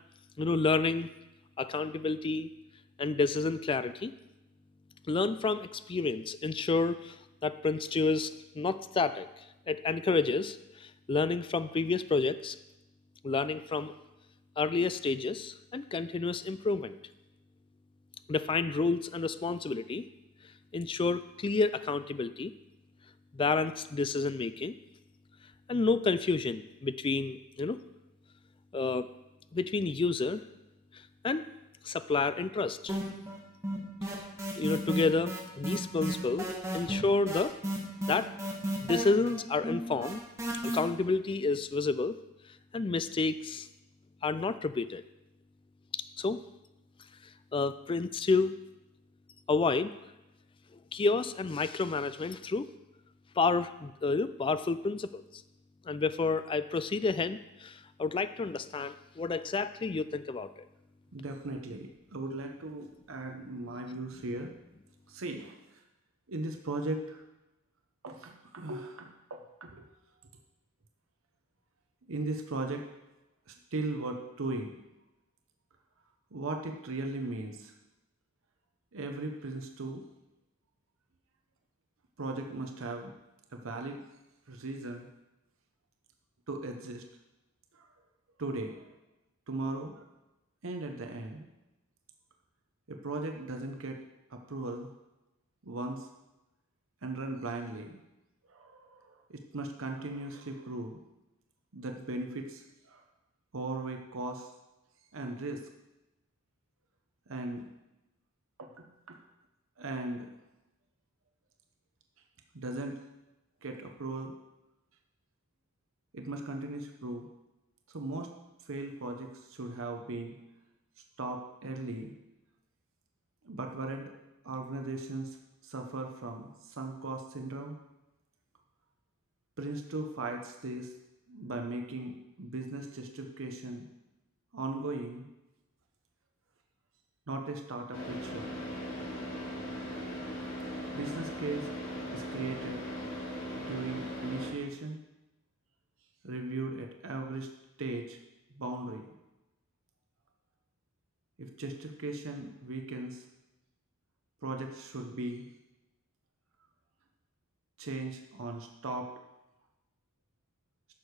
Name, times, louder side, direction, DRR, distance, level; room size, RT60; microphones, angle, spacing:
voice 1, 0.4-1.1 1.6-2.5 3.0-4.1 5.1-7.2 7.4-9.3 9.7-12.6 13.2-13.9 14.6-17.0 18.3-20.1 20.7-22.5 23.3-24.8 25.7-27.8 28.7-29.1 29.5-30.4 31.2-31.4 31.8-33.0 34.5-37.5 38.1-38.3 38.8-40.2 40.6-42.2 42.7-43.7 44.2-45.0 46.2-46.4 47.5-48.5 49.5-49.9 50.9-52.7 53.4-55.2 55.9-60.6, left 4 dB, 25° left, 14 dB, 0.3 m, -30 dB
sound 1, 32.9-33.4 33.6-40.8, right 1 dB, 15° right, 1.6 m, -33 dB
voice 2, 61.1-64.5 65.1-65.6 66.3-67.2 68.0-69.9 72.1-72.8 73.5-74.8 76.3-77.7 78.9-80.0 82.2-83.1 83.5-84.0 84.5-85.1 86.5-87.0 87.7-87.9 88.4-88.9 89.5-90.0 90.6-91.5 92.9-94.0 94.3-94.9 95.6-96.1 97.0-98.0 98.5-101.0 101.7-103.0 103.5-104.5 105.1-105.6 107.3-107.7 108.6-109.2 109.8-110.3 112.5-113.0 113.6-114.3 116.1-117.3 117.9-118.3 118.7-120.3 121.2-122.1 123.4-124.1 124.4-125.4 125.6-127.8 129.6-130.9 131.3-133.9 134.5-135.3 137.3-138.6 140.9-141.7 142.1-142.9 143.6-145.0 146.2-147.5 147.8-148.2 148.6-149.1 151.4-153.2 154.4-155.4 157.8-159.1, right 2 dB, 65° right, 3 dB, 0.9 m, -38 dB
Car / Idling, 137.9-144.5, equal, 70° left, 3.8 m, -39 dB
11.5 x 6.6 x 4.8 m, 0.99 s
head